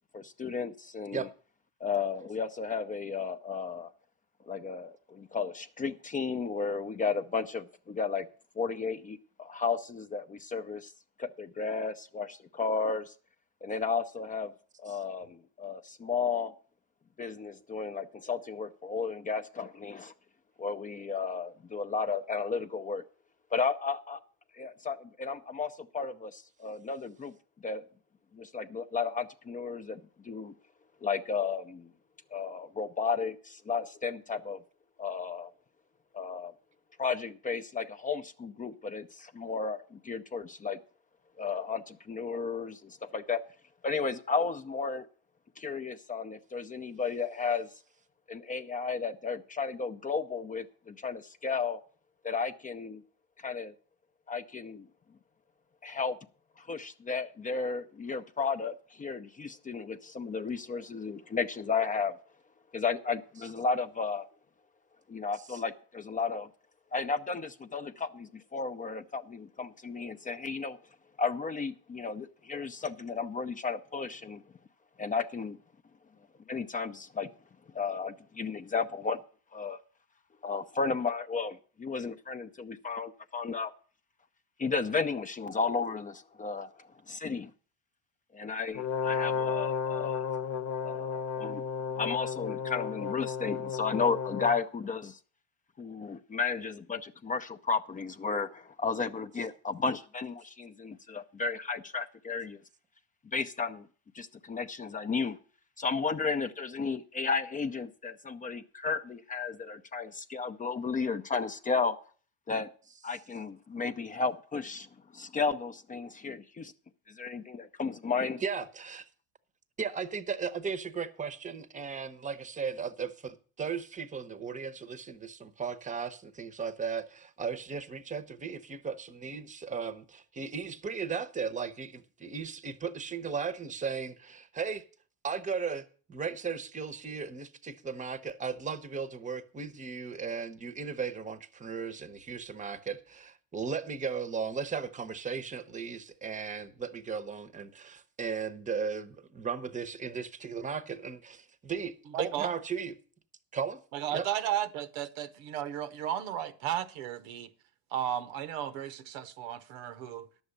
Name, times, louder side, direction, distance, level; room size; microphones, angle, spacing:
voice 1, 0.1-1.3 1.8-3.9 4.5-8.3 8.6-10.9 11.2-13.1 13.6-14.5 14.8-16.5 17.2-20.1 20.6-23.0 23.5-24.2 24.6-27.3 27.6-27.8 28.3-30.5 31.0-31.9 32.3-34.6 35.0-35.5 36.1-36.5 37.0-40.8 41.4-43.4 43.8-45.1 45.6-47.7 48.3-51.8 52.2-53.0 53.4-53.7 54.3-54.9 55.8-56.2 56.6-62.2 62.7-64.3 65.1-66.5 66.9-70.8 71.2-74.4 75.0-75.6 76.5-77.3 77.7-79.2 79.5-79.8 80.4-83.7 84.6-87.5 88.3-90.3 90.8-91.6 92.0-95.2 95.8-102.6 103.3-103.9 104.1-105.4 105.8-112.0 112.5-112.7 113.0-116.7 117.1-118.4, left 5 dB, 20° left, 0.6 m, -33 dB
Brass instrument, 88.8-94.6, left 6 dB, 40° left, 1.0 m, -33 dB
voice 2, 118.4-119.1 119.8-134.8 135.2-135.8 136.1-152.9 153.5-153.8 154.1-154.3, right 6 dB, 20° right, 0.9 m, -36 dB
voice 3, 152.1-152.5 153.9-157.5 157.9-160.3, right 11 dB, 80° right, 1.0 m, -34 dB
11.0 x 7.1 x 6.6 m
supercardioid pair, 105°, 39 cm